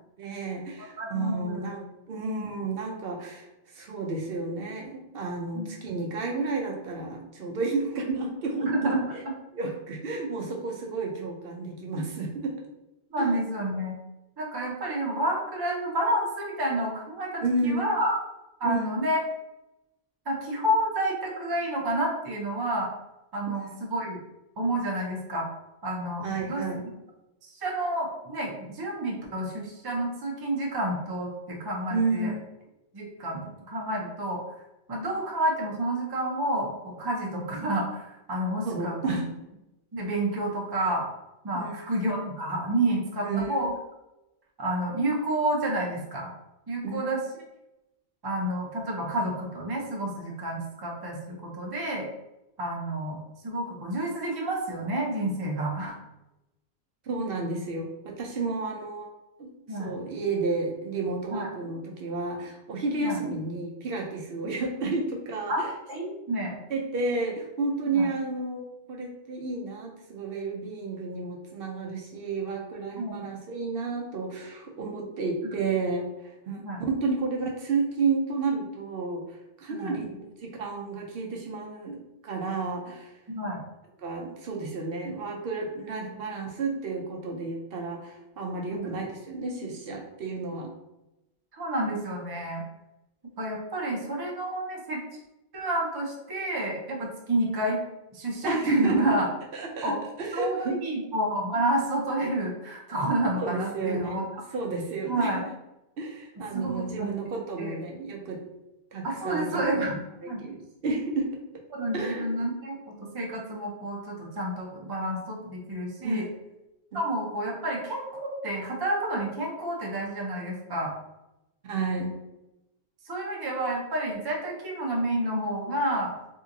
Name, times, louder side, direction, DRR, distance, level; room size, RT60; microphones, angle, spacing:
voice 1, 0.2-9.2 9.5-12.6 13.2-13.3 17.4-17.9 18.6-18.9 23.5-23.7 26.2-26.8 31.9-32.4 38.6-39.3 41.5-41.9 43.2-43.5 46.8-47.0 57.0-59.1 59.4-65.7 66.7-76.6 76.9-83.1 84.0-90.7 98.4-99.2 99.5-100.7 103.4-104.2 104.5-105.5 106.0-108.4 108.9-109.8 110.4-111.3 111.9-112.2 116.0-116.3 116.9-117.0 121.6-122.1, right 3 dB, 70° right, 0 dB, 0.8 m, -31 dB
voice 2, 1.0-1.6 2.3-2.5 5.5-5.7 8.7-9.0 13.1-14.0 14.4-18.2 18.6-19.2 20.3-22.9 23.3-24.2 24.6-25.5 25.8-26.6 27.4-32.3 32.9-33.4 33.7-34.4 34.9-39.2 39.9-41.1 41.4-43.7 44.6-46.3 46.7-47.2 48.2-52.1 52.6-53.2 53.4-56.0 59.7-59.9 61.3-61.5 63.0-63.2 64.4-64.5 65.5-65.6 65.9-66.6 67.9-68.1 73.0-73.2 76.6-76.8 79.7-79.9 83.3-83.6 88.7-88.9 91.5-92.6 93.4-95.0 95.5-97.8 98.1-99.3 99.8-100.0 100.3-104.3 105.1-105.4 106.5-107.1 107.6-107.8 109.0-110.0 110.3-110.4 111.7-116.2 116.9-120.9 123.0-126.1, right 1 dB, 30° right, -1 dB, 0.6 m, -29 dB
3.6 x 2.8 x 2.6 m, 0.94 s
omnidirectional pair, 1.0 m